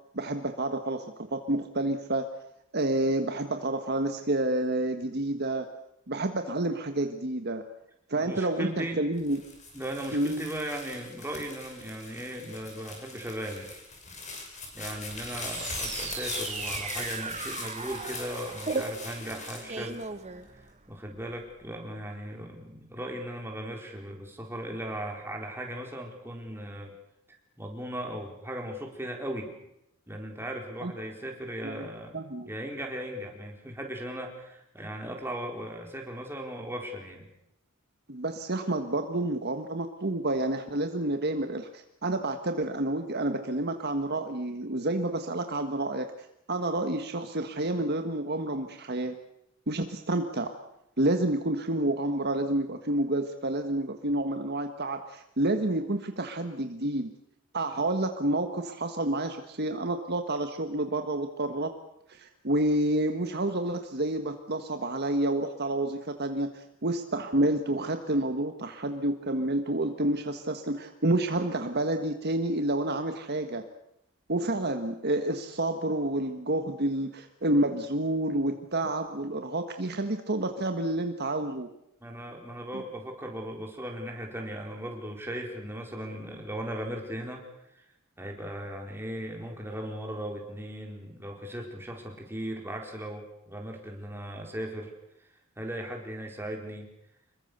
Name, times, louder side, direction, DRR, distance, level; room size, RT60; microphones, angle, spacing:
voice 1, 0.1-1.0 1.3-2.2 2.7-5.7 6.1-7.6 8.1-9.4 10.1-10.4 30.8-30.9 31.6-31.9 32.1-32.5 38.1-46.1 46.5-49.1 49.7-50.5 51.0-57.1 57.5-61.7 62.1-73.6 74.3-81.7, right 1 dB, 50° right, 7 dB, 1.5 m, -29 dB
voice 2, 8.1-9.0 9.7-13.8 14.7-20.0 20.5-26.9 27.3-29.5 30.1-32.2 32.5-37.3 82.0-87.5 87.7-87.8 88.2-94.9 95.6-96.9, right 1 dB, 10° right, 2 dB, 4.3 m, -37 dB
sound 1, 9.2-20.5 21.1-21.6, left 3 dB, 35° left, 6.8 m, -40 dB
sound 2, 15.3-21.0, right 4 dB, 30° right, 1.3 m, -37 dB
26.5 x 22.5 x 6.8 m, 0.80 s
head